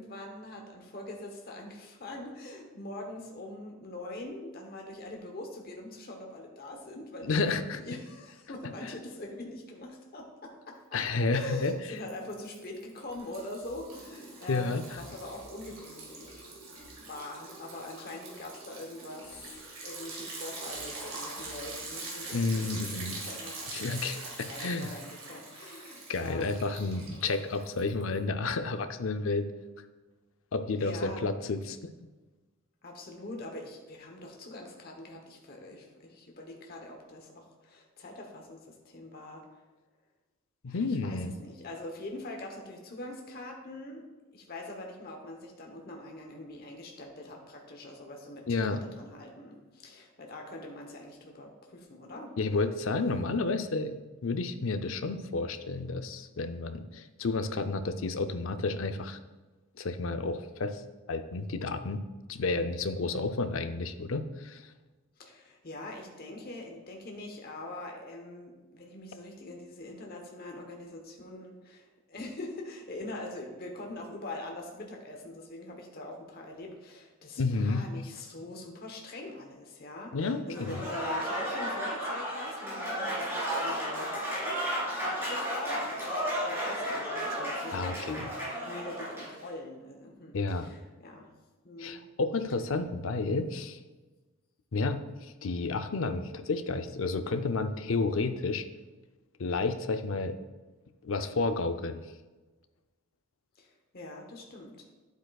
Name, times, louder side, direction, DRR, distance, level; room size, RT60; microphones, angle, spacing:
voice 1, 0.0-7.4 7.7-11.0 11.3-16.5 17.0-26.5 30.8-31.3 32.8-39.4 40.7-44.1 44.3-52.7 63.0-63.3 65.2-84.6 84.9-91.3 91.6-92.0 96.0-96.2 103.6-104.9, left 2 dB, 45° left, 1 dB, 1.0 m, -43 dB
voice 2, 7.2-7.8 10.9-11.7 14.5-14.8 22.3-23.2 23.7-24.9 26.1-29.5 30.5-31.8 40.6-41.3 48.5-48.8 52.4-59.2 59.8-60.8 61.1-62.0 62.3-64.6 77.4-77.9 80.1-80.8 87.7-88.3 90.3-90.7 91.8-93.8 94.7-98.6 99.4-100.4 101.0-102.1, left 3 dB, 65° left, 9 dB, 0.5 m, -31 dB
Liquid, 11.1-11.6 12.0-28.2, right 3 dB, 70° right, 1.9 m, -43 dB
Applause / Crowd, 80.5-89.4, equal, 10° right, 2.5 m, -33 dB
9.0 x 7.9 x 2.4 m, 1.2 s
head